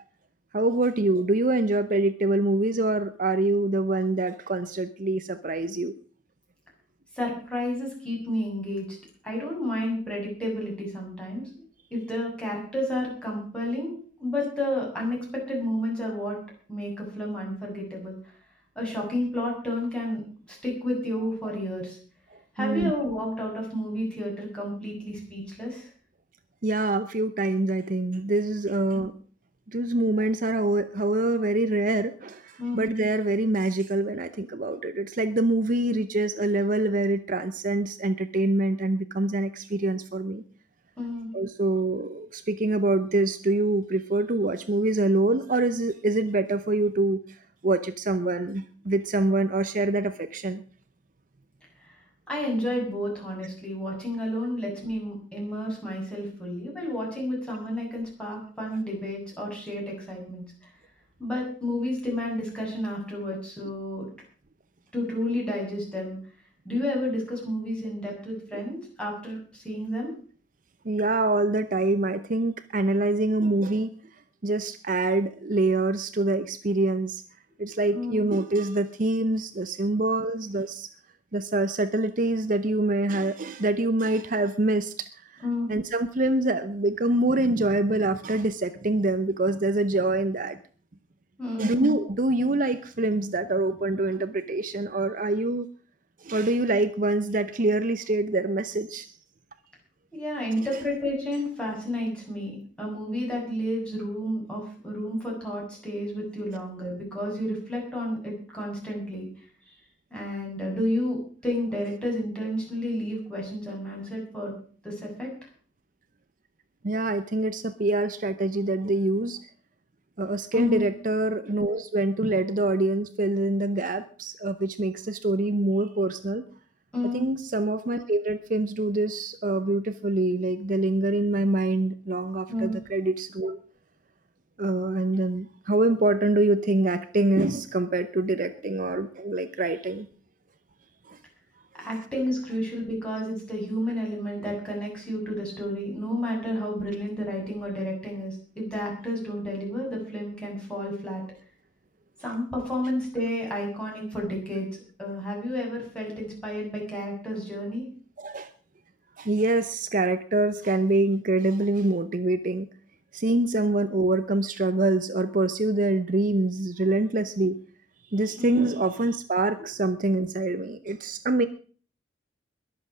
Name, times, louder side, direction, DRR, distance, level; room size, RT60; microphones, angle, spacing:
voice 1, 0.5-5.9 22.3-22.9 26.6-29.1 29.7-40.4 41.3-47.4 47.6-50.6 68.5-68.6 70.8-73.9 74.4-77.2 77.6-80.9 81.3-85.4 85.7-90.6 91.6-95.7 96.2-99.1 100.6-100.7 116.8-119.4 120.2-126.4 127.1-133.6 134.6-140.1 141.1-141.2 158.2-158.5 159.2-162.7 163.1-167.6 168.1-171.5, right 2 dB, 45° right, 11 dB, 0.7 m, -25 dB
voice 2, 7.1-9.0 9.2-11.6 11.9-16.4 16.7-18.2 18.8-20.2 20.5-22.0 22.6-25.9 28.9-29.0 32.6-32.8 41.0-41.3 51.8-51.9 52.3-60.4 61.2-64.1 64.9-66.2 66.6-70.1 77.9-78.2 85.4-85.7 91.4-91.7 100.1-109.3 110.1-114.6 114.8-115.3 120.5-120.8 126.9-127.2 132.5-132.8 141.8-151.2 152.2-157.9 168.4-168.6, left 1 dB, 5° left, -2 dB, 7.4 m, -31 dB
21.5 x 7.8 x 6.2 m, 0.43 s
head